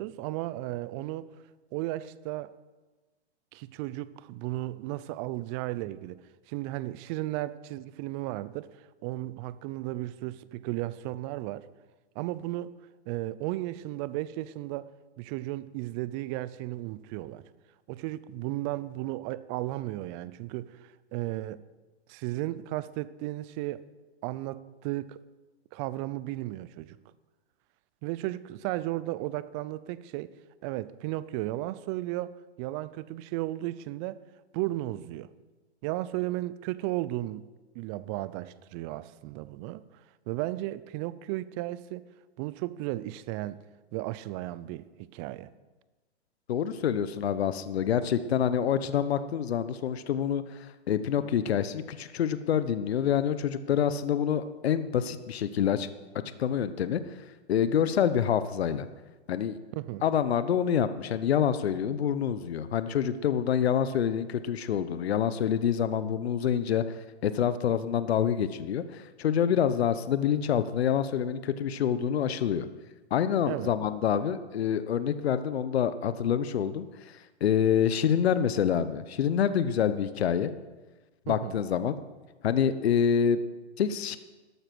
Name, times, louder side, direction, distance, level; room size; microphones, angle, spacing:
voice 1, 0.0-1.3 1.7-2.5 3.5-6.2 6.5-8.7 9.0-11.7 12.2-12.8 13.1-17.4 17.9-21.6 22.1-23.9 24.2-25.2 25.7-27.0 28.0-30.3 30.6-34.2 34.5-35.3 35.8-37.5 37.7-39.8 40.3-42.1 42.4-43.6 43.9-45.5 59.7-60.0 73.4-73.8 81.3-81.6, right 16 dB, 25° right, 0.5 m, -34 dB
voice 2, 46.5-50.6 50.9-55.9 56.4-57.0 57.5-58.9 59.3-59.6 60.0-72.7 73.1-80.5 81.3-82.0 82.4-83.4 83.8-84.2, left 8 dB, 70° left, 1.0 m, -27 dB
12.5 x 12.5 x 6.1 m
hypercardioid pair, 125°, 33 cm